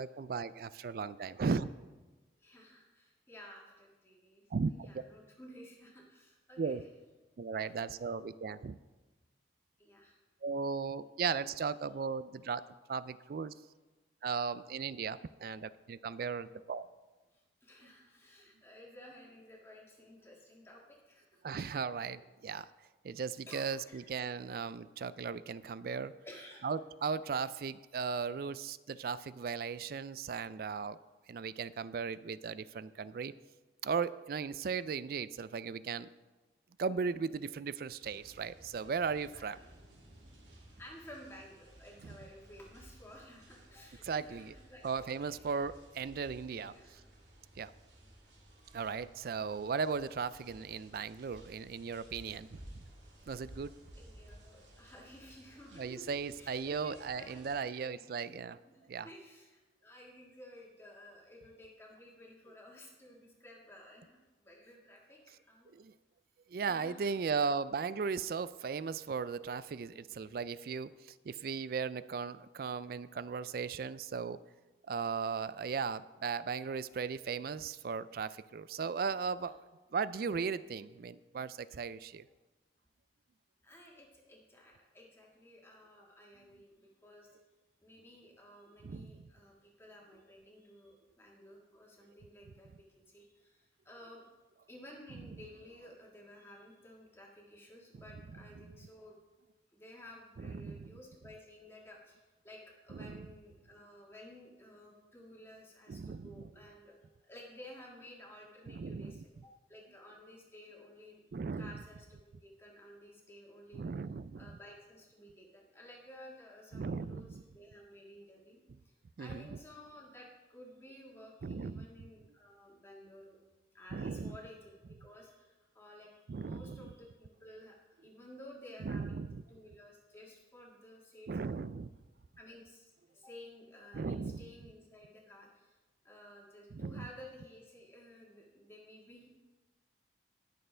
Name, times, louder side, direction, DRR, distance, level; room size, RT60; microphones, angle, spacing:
voice 1, 0.0-1.7 4.5-4.9 6.6-6.8 7.4-8.8 10.4-12.6 12.9-13.5 14.2-16.9 21.4-22.7 23.0-26.1 26.6-31.0 31.3-33.3 33.8-36.1 36.8-39.6 42.0-42.1 44.0-44.5 44.8-47.0 47.6-47.7 48.7-52.6 53.3-53.7 55.8-58.6 58.9-59.1 65.8-65.9 66.5-70.9 71.3-74.4 74.9-79.6 79.9-82.2 88.8-89.3 100.4-100.9 102.9-103.3 105.9-106.4 108.7-109.2 111.3-111.7 113.7-114.4 116.7-117.4 119.2-119.5 121.4-121.8 123.9-124.4 126.3-126.8 128.8-129.4 131.3-131.9 133.9-134.5 136.7-137.1, right 5 dB, 55° right, 16 dB, 0.3 m, -37 dB
voice 2, 2.4-6.8 9.8-10.2 17.3-21.4 23.5-24.1 24.4-24.5 26.2-26.7 36.9-37.0 39.3-39.7 40.5-45.5 46.5-47.0 48.0-48.1 53.3-53.7 53.9-56.0 56.4-58.4 58.7-65.2 65.5-65.7 66.6-67.1 79.4-79.5 83.6-87.3 87.8-94.3 94.7-99.2 99.7-106.9 107.2-111.2 111.6-113.8 114.4-118.9 119.2-123.4 123.7-124.7 125.0-129.2 129.5-131.5 132.4-135.8 136.0-139.3, left 1 dB, 15° left, -2 dB, 1.6 m, -54 dB
sound 1, 38.0-57.6, right 1 dB, 75° right, 2.6 m, -57 dB
19.5 x 6.7 x 3.3 m, 1.2 s
head